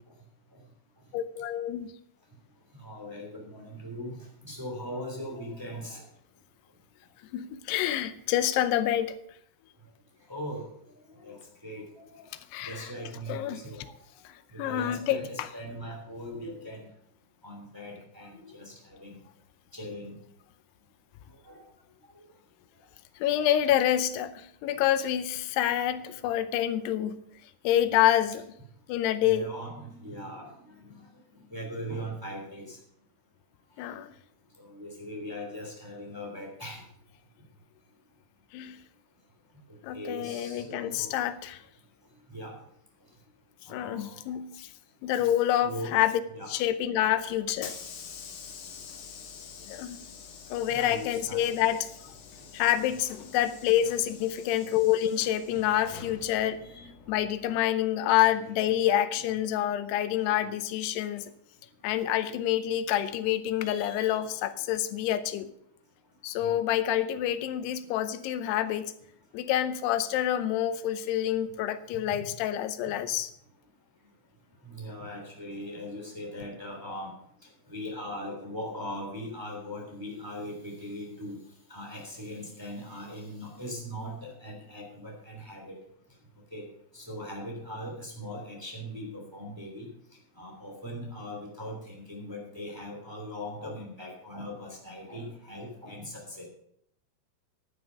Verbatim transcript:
Good morning. Uh, very good morning to you. So, how was your weekends? Just on the bed. Oh, that's great. Just like me. Uh, So, you know, I uh, sp- take, spent my whole weekend on bed and just having chilling. we need a rest because we sat for ten to eight hours in a We are day. on, yeah, we are going to be on five days. Yeah. So basically, we are just having a bed time. Okay, Okay, we can so start. yeah. Uh, Uh, the role of so habit yeah, shaping our future. So where yeah. I You can start. say that habits that plays a significant role in shaping our future by determining our daily actions or guiding our decisions and ultimately cultivating the level of success we achieve. Yeah, So, by cultivating these positive habits, we can foster a more fulfilling, productive lifestyle as well as. yeah. Actually, as you say that uh, um, we are wha- uh, we are what we are repeatedly do. Uh, excellence then uh, in no, is not an act but an habit. Okay, so habit are a small action we perform daily, uh, often uh, without thinking, but they have a long term impact on our personality, health, and success.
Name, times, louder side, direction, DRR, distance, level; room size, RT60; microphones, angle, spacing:
voice 1, 1.1-1.9 7.3-9.2 12.5-12.9 13.3-13.6 14.6-15.5 23.2-27.2 27.6-28.4 28.9-29.5 33.8-34.1 38.5-38.8 39.8-41.6 43.7-44.7 45.0-46.2 46.5-47.8 49.7-49.9 50.5-51.9 52.5-56.6 57.1-61.3 61.8-65.5 66.2-68.9 69.3-73.3, left 11 dB, 90° left, 12 dB, 2.8 m, -27 dB
voice 2, 2.8-4.2 4.4-6.0 10.3-10.6 11.2-12.3 12.6-13.8 14.5-16.9 17.4-19.1 19.7-20.1 21.4-21.6 23.3-23.5 29.2-31.1 31.5-32.8 34.6-36.8 39.9-41.2 42.3-42.5 43.7-44.2 45.6-45.9 46.3-46.5 50.7-51.5 55.5-55.6 56.6-56.9 57.5-57.6 59.1-59.2 59.5-59.6 63.6-64.2 66.4-66.5 72.1-72.2 74.6-77.1 77.7-81.4 81.7-85.7 86.5-86.6 86.9-89.9 90.4-96.5, equal, 5° right, 0 dB, 2.5 m, -40 dB
Hiss / Sliding door, 46.9-57.8, left 6 dB, 70° left, 3.2 m, -47 dB
11.5 x 9.6 x 5.3 m, 0.72 s
omnidirectional pair, 4.6 m